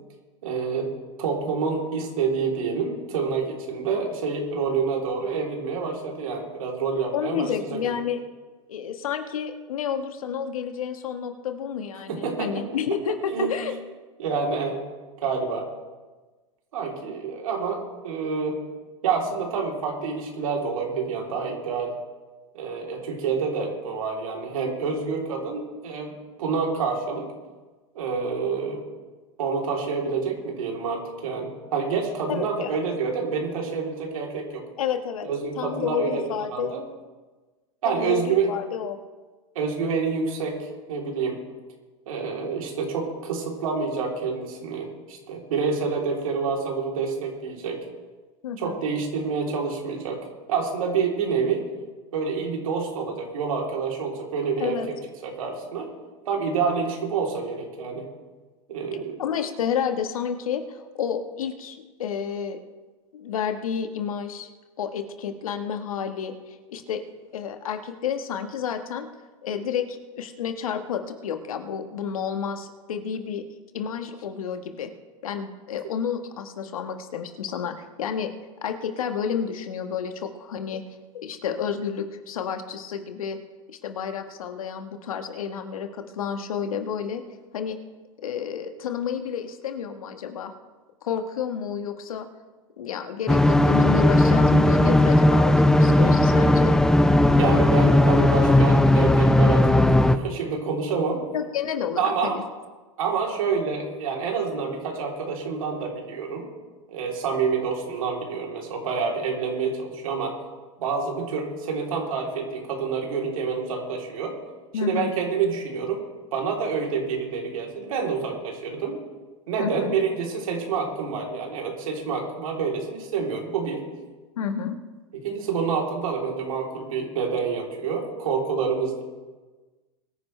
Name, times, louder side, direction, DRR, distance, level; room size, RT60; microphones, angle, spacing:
voice 1, 0.4-0.9 1.2-7.8 12.2-12.6 13.3-13.5 14.2-14.8 15.2-15.6 16.7-18.6 19.0-21.9 22.5-26.1 26.4-27.3 27.9-28.8 29.4-34.6 35.2-36.2 36.5-36.8 37.8-38.5 39.5-40.6 40.9-41.4 42.1-47.8 48.6-50.2 50.5-51.6 52.1-54.9 55.2-55.9 56.2-58.1 58.7-59.2 97.4-101.2 102.0-102.4 103.0-106.5 106.9-110.3 110.8-114.4 114.8-116.0 116.3-118.9 119.5-123.8 125.2-129.0, right 5 dB, 85° right, 0 dB, 3.3 m, -27 dB
voice 2, 7.1-8.2 8.7-13.7 32.3-32.8 34.8-35.3 35.6-36.7 37.8-39.0 48.4-48.8 54.6-54.9 59.2-62.6 63.1-64.5 64.8-67.0 67.3-69.1 69.4-73.5 73.7-74.9 75.2-78.3 78.6-80.8 81.1-83.4 83.7-87.2 87.5-87.8 88.2-90.5 91.0-92.3 92.8-96.8 101.3-102.4 114.7-115.1 119.6-120.0 124.4-124.8, left 7 dB, 85° left, 7 dB, 1.4 m, -30 dB
sound 1, 93.3-100.2, left 1 dB, 5° left, 0.6 m, -17 dB
22.0 x 10.0 x 3.3 m, 1.3 s
hypercardioid pair, 110°, 18 cm